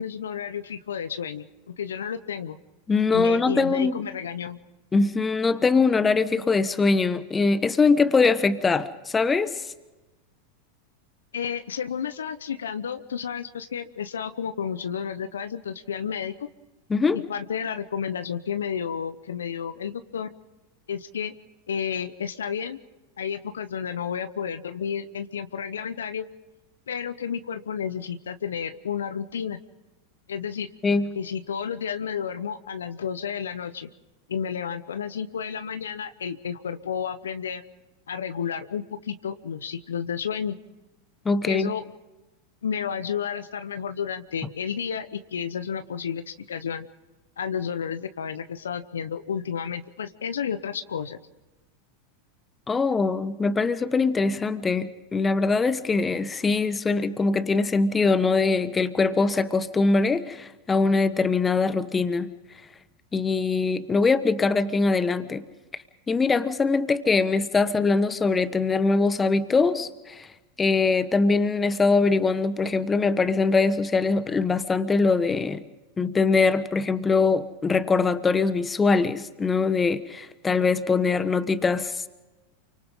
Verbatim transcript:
Es un horario fijo de sueño, porque yo no lo tengo. No, Me, no y el tengo médico un, me regañó. ujú, no tengo un horario fijo de sueño. Eh, ¿eso en qué podría afectar? ¿Sabes? Eh, según me estaba explicando, tú sabes pues que he estado como con muchos dolores de cabeza, entonces fui al médico y Ujú. parte de la recomendación que me dio, que me dio el doctor es que eh, está bien, hay épocas donde no voy a poder dormir en tiempo reglamentario, pero que mi cuerpo necesita tener una rutina. Es decir, que Sí. si todos los días me duermo a las doce de la noche y me levanto a las cinco de la mañana, el, el cuerpo va a aprender a regular un poquito los ciclos de sueño. Ok. Eso me va a ayudar a estar mejor durante el día y que esa es una posible explicación a los dolores de cabeza que he estado teniendo últimamente. Pues eso y otras cosas. Oh, me parece súper interesante. La verdad es que sí, suena como que tiene sentido, ¿no? De que el cuerpo se acostumbre a una determinada rutina. Y lo voy a aplicar de aquí en adelante. Y mira, justamente que me estás hablando sobre tener nuevos hábitos, eh, también he estado averiguando, por ejemplo, me aparece en redes sociales bastante lo de tener, por ejemplo, recordatorios visuales, ¿no? De tal vez poner notitas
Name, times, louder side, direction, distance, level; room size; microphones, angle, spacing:
voice 1, 0.0-2.6 3.1-4.6 11.3-16.5 17.1-20.3 20.9-21.3 21.7-22.8 23.2-26.3 26.9-29.6 30.3-30.7 31.1-33.9 34.3-37.6 38.1-40.6 41.4-41.9 42.6-46.9 47.4-51.2, left 7 dB, 80° left, 1.0 m, -31 dB
voice 2, 2.9-4.0 4.9-9.7 16.9-17.2 30.8-31.1 41.2-41.7 52.7-62.3 63.1-65.4 66.1-70.3 70.6-75.6 76.0-82.1, left 4 dB, 20° left, 1.4 m, -22 dB
28.5 x 25.0 x 3.8 m
hypercardioid pair, 90°, 0 cm